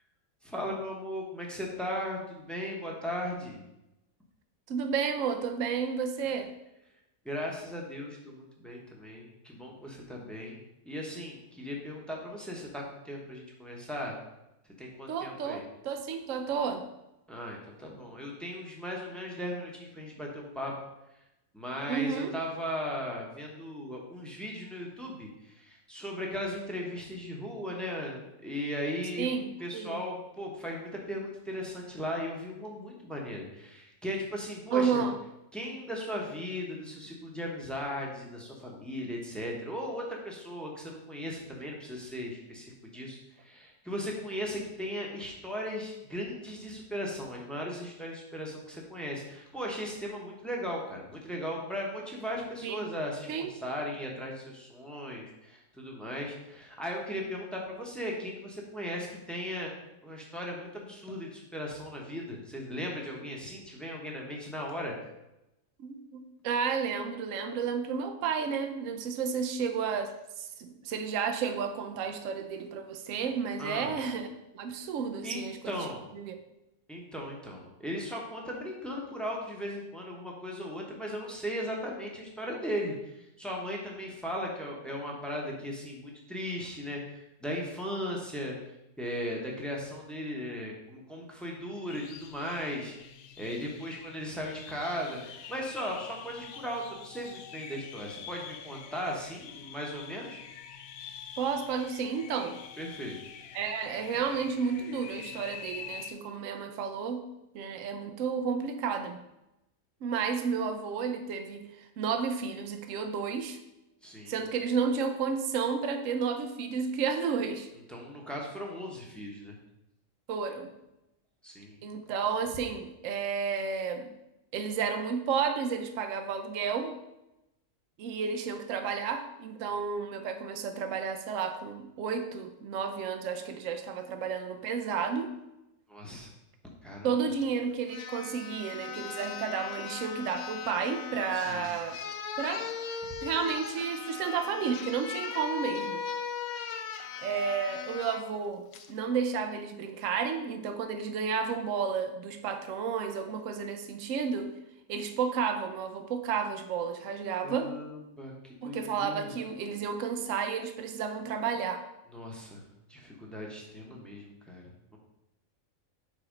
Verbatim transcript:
Fala, meu amor, como é que você tá? Tudo bem? Boa tarde. Tudo bem, amor? Tô bem, e você? Graças a Deus, estou muito bem também. Que bom que você tá bem. E assim, queria perguntar pra você, você tá com tempo pra gente conversar? Você tem quanto Tô, tempo aí? tô, tô sim, tô à toa. Ah, então tá bom. Eu tenho uns mais ou menos dez minutinhos pra gente bater um papo, mas eu Uhum. tava vendo uns vídeos no YouTube sobre aquelas entrevistas de rua, né? E aí o Sim, sim. pessoal, pô, faz muita pergunta interessante lá e eu vi uma muito maneira. Que é tipo assim, poxa, Uhum. quem da sua vida, do seu ciclo de amizades, da sua família, etcétera, ou outra pessoa que você não conheça também, não precisa ser específico disso, que você conheça que tenha histórias grandes de superação, as maiores histórias de superação que você conhece. Pô, achei esse tema muito legal, cara, muito legal para motivar as pessoas Sim, a se sim. esforçarem, ir atrás dos seus sonhos, tudo mais. Aí eu queria perguntar para você, quem que você conhece que tenha uma história muito absurda de superação na vida? Você lembra de alguém assim? Te vem alguém na mente na hora? Ah, lembro, lembro, lembro pro meu pai, né? Não sei se você chegou a, se se ele já chegou a contar a história dele pra você, mas é Ah, um absurdo, assim, as coisas que então. ele viveu. Então, então. Ele só conta brincando por alto de vez em quando, alguma coisa ou outra, mas eu não sei exatamente a história dele. Sua mãe também fala que é é uma parada aqui, assim, muito triste, né? Da infância, é, da criação dele, é, como, como que foi dura e tudo mais. É, e depois, quando ele saiu de casa. Mas só, só coisas por alto, eu não sei muito bem da história. Você pode me contar, assim, mais ou menos? Posso, posso sim. Então, Perfeito. é, é realmente muito dura a história dele, né? Assim como minha mãe falou, é, é muito complicada. Mas meu avô, ele teve nove filhos e criou dois, sendo Sim. que eles não tinham condição para ter nove filhos e criar dois. Então, no caso, foram onze filhos, né? Foram. Sim. Então, assim, é, eles eram muito pobres, eles pagavam aluguel e eles tinham que trabalhar. Então, meu pai começou a trabalhar, sei lá, com oito, nove anos, eu acho que ele já estava trabalhando no pesado. Nossa, Todo o caramba. dinheiro que eles conseguiam, né, que eles arrecadavam, eles tinham que dar pro pai Sim, para para realmente sustentar a família, porque não tinha como mesmo. É, o meu avô não deixava eles brincarem, então quando eles ganhavam bola dos patrões, alguma coisa nesse sentido, eles pocavam. Meu avô pocava as bolas, rasgava, caramba, que porque falava que doideira. eles iam cansar e eles precisavam trabalhar. Nossa, dificuldade extrema mesmo, cara.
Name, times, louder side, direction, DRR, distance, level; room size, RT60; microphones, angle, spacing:
voice 1, 0.4-3.6 7.2-14.2 14.8-15.6 17.3-20.7 21.5-29.3 29.6-35.1 35.5-59.7 60.0-64.9 73.6-73.9 75.2-76.1 76.9-88.5 89.0-92.9 93.4-100.4 102.8-103.1 114.0-114.3 117.9-119.6 121.4-121.8 135.9-136.3 136.8-137.1 141.3-141.8 157.4-158.3 158.6-159.3 162.1-162.6 162.9-165.0, equal, ahead, -2 dB, 0.9 m, -37 dB
voice 2, 4.7-6.5 15.1-16.8 21.9-22.3 29.2-29.5 29.7-30.0 34.7-35.2 52.6-52.9 53.3-53.5 65.8-74.3 74.5-75.7 76.1-76.3 101.4-102.6 103.5-107.2 107.5-109.2 110.0-111.7 112.0-113.6 114.3-117.7 120.3-120.7 121.8-124.1 124.5-126.9 128.0-135.3 137.0-142.0 142.4-142.7 143.2-146.0 147.2-154.5 154.9-157.7 158.6-161.8, right 6 dB, 70° right, 6 dB, 1.0 m, -32 dB
sound 1, 91.9-106.1, left 8 dB, 70° left, 0.8 m, -46 dB
sound 2, 137.4-137.5 137.9-148.2 148.7-148.9, left 7 dB, 90° left, 1.1 m, -38 dB
4.9 x 4.2 x 5.1 m, 0.91 s
omnidirectional pair, 1.4 m